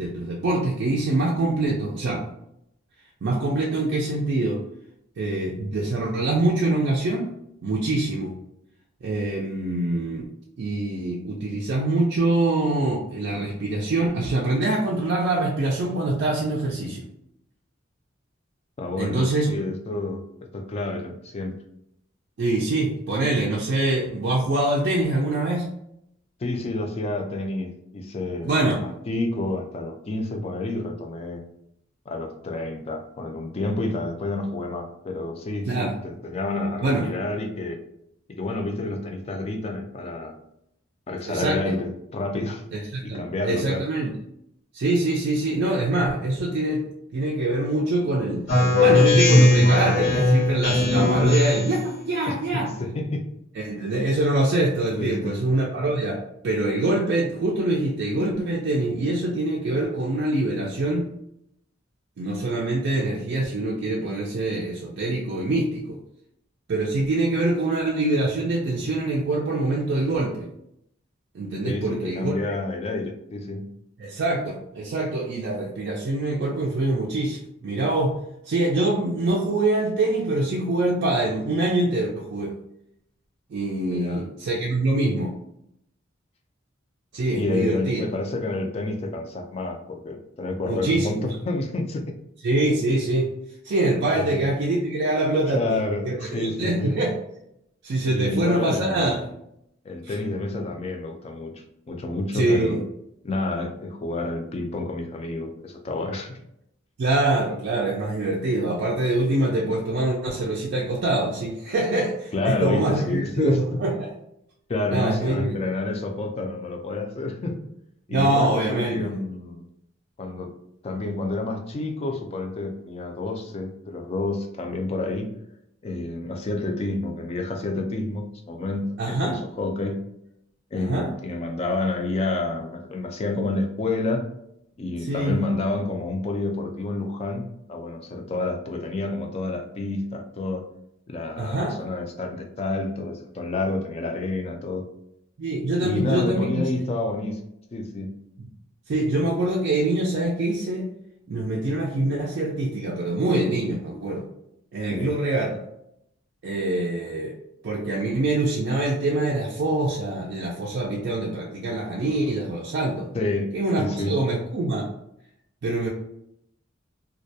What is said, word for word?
de tus deportes que hice más completo, o sea, más completo en qué sentido, eh, desarrollas mucho elongación, muchísimo, eh, y utilizas mucho la respiración, o sea, aprendes a controlar la respiración cuando estás haciendo ejercicio. Ah, bueno, sí, Entonces, esto, esto es clave, ¿no? Siempre. sí, sí, ponele, no sé, ¿vos has jugado al tenis alguna vez? Sí, sí, yo hacía tenis, hice desde Bueno, más chico hasta los quince por ahí, y retomé a los treinta con un tiempo y tal, después ya no jugué más. Pero sí, sí, te nada, enseñaban a, a bueno, respirar y que, y que, bueno, viste que los tenistas gritan es para, para exhalar el exacto. aire rápido y Exacta- cambiarlo, claro. exactamente. Sí, sí, sí, sí. No, es más, eso tiene, tiene que ver mucho con el. Bueno, viste con los de karate, que siempre la, la parodia es ya, ya, ya. Sí, ¿Entendés? Eso no lo haces todo el sí, tiempo, eso sí. es una parodia. Pero el golpe, justo lo dijiste, el golpe de tenis, y eso tiene que ver con una liberación, no solamente de energía, si uno quiere ponerse esotérico y místico, pero sí tiene que ver con una liberación de tensión en el cuerpo al momento del golpe. ¿Entendés? Sí, sí, te Porque el golpe. cambia el aire, sí, sí. Exacto, exacto. Y la respiración en el cuerpo influye muchísimo. Mirá vos. Sí, yo no jugué al tenis, pero sí jugué al pádel. Un año entero lo jugué. Y Mira. sé que no es lo mismo. Sí, es Y muy eh, me divertido. parece que en el tenis te cansas más porque tenés que correr un montón. Muchísimo. Sí. Sí, sí, sí. Sí, en el pádel te quedas quietito y quedas la pelota. Tic, Claro, sí, sí, sí. tic. Si se te Y fue, no bueno, pasa el, nada. el tenis de mesa también me gusta mucho, mucho, mucho, pero Sí, nada, es jugar al ping-pong con mis amigos, eso está bueno. claro, claro, es más divertido. Aparte de última, te puedes tomar una cervecita al costado, así. Es Claro, como viste, más sí. divertido. Claro, no, Nada, es si muy vas a divertido. entrenar eso a posta no, no lo podés hacer. Y después No, también, obviamente. mm, cuando, también cuando era más chico, suponete que tenía doce de los doce también por ahí, eh, hacía atletismo, que mi vieja hacía atletismo en su momento, mi esposo Ajá, hockey, eh, ajá. y me mandaban ahí a, me, me hacía como en la escuela, y también me Sí, mandaban como a un polideportivo en Luján, a bueno, hacer todas las, porque tenía como todas las pistas, toda la, la ajá. zona de, sal- de salto, de salto largo, tenía la arena, todo. Sí, yo Y también, nada, yo me también ponía ahí, hice. estaba buenísimo. Sí, sí. Sí, yo me acuerdo que de niño, ¿sabes qué hice? Nos metieron a gimnasia artística, pero muy de niños, me acuerdo. En el Club Sí. Regata. Eh, porque a mí me alucinaba el tema de la fosa, de la fosa, viste, donde practican las anillas o los saltos, Sí, que es una sí, fosa sí. como espuma, pero me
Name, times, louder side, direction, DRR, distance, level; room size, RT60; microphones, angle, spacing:
voice 1, 0.0-2.3 3.2-4.6 5.2-7.3 7.6-8.3 9.0-10.2 10.6-17.0 19.0-19.6 22.4-25.7 28.4-28.8 35.7-35.9 36.8-37.1 41.3-41.7 42.7-44.1 44.7-46.8 47.1-52.7 53.6-56.2 56.4-61.1 62.2-66.0 66.7-70.5 71.3-72.6 74.0-78.2 78.5-82.5 83.5-85.3 87.1-88.0 90.7-91.1 92.4-93.3 93.6-97.2 97.8-99.1 100.0-100.1 102.3-102.8 107.0-114.1 114.9-115.6 118.1-119.0 129.0-129.4 130.9-131.1 135.0-135.4 141.4-141.8 145.4-146.6 148.9-150.9 151.3-154.2 154.7-155.5 156.4-157.3 157.6-163.1 163.5-164.9 165.6-165.9, right 2 dB, 55° right, -3 dB, 0.4 m, -24 dB
voice 2, 18.8-20.2 20.5-21.5 26.4-28.5 29.1-31.4 32.1-37.8 38.3-40.4 41.1-42.6 43.0-43.8 52.3-53.3 55.0-55.4 71.6-73.7 83.9-84.3 87.3-92.0 94.1-94.5 95.5-96.9 98.0-99.2 99.8-102.8 103.2-106.4 112.3-113.8 114.7-117.6 118.1-119.6 120.2-120.5 120.8-125.3 125.8-130.0 130.7-134.3 134.8-140.6 141.1-144.8 145.8-147.4 147.7-148.1 154.9-155.1 163.1-163.5 163.8-164.1, left 2 dB, 30° left, 3 dB, 0.4 m, -29 dB
Speech synthesizer, 48.5-51.8, left 2 dB, 70° left, 0.8 m, -18 dB
2.3 x 2.1 x 2.7 m, 0.76 s
head